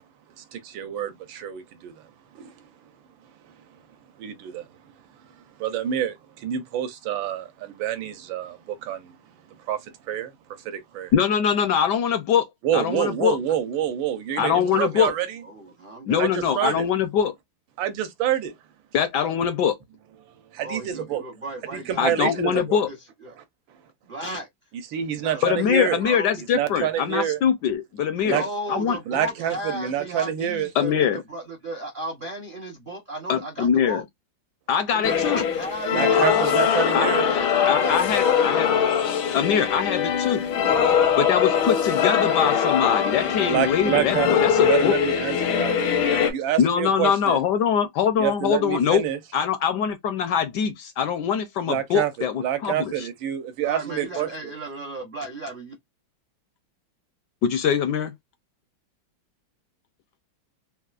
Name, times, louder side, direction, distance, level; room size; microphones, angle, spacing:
voice 1, 0.4-2.1 2.3-2.5 4.2-4.7 5.6-9.1 9.7-10.3 10.6-11.1 12.6-15.4 16.2-16.9 17.8-18.5 20.5-21.2 21.7-22.8 24.9-26.0 26.4-27.4 28.2-28.4 29.1-30.7 35.9-37.3 43.5-47.4 48.2-49.2 51.7-54.5, right 10 dB, 80° right, 1.5 m, -27 dB
voice 2, 11.1-12.5 12.7-13.4 14.4-15.1 16.1-17.3 18.9-19.8 22.0-22.9 25.4-28.4 28.7-29.0 30.7-31.2 33.3-34.0 34.7-35.4 36.9-37.1 37.7-38.7 39.3-40.5 41.2-45.0 46.6-49.0 49.3-53.1 57.4-58.1, left 8 dB, 75° left, 1.0 m, -23 dB
voice 3, 14.3-15.1 15.4-16.9 20.6-22.9 23.2-23.3 24.0-24.5 25.2-26.4 28.2-34.0 34.9-38.7 53.6-55.7, right 1 dB, 60° right, 0.5 m, -35 dB
sound 1, 35.0-46.3, left 8 dB, 90° left, 1.7 m, -22 dB
4.1 x 2.3 x 2.3 m
omnidirectional pair, 2.2 m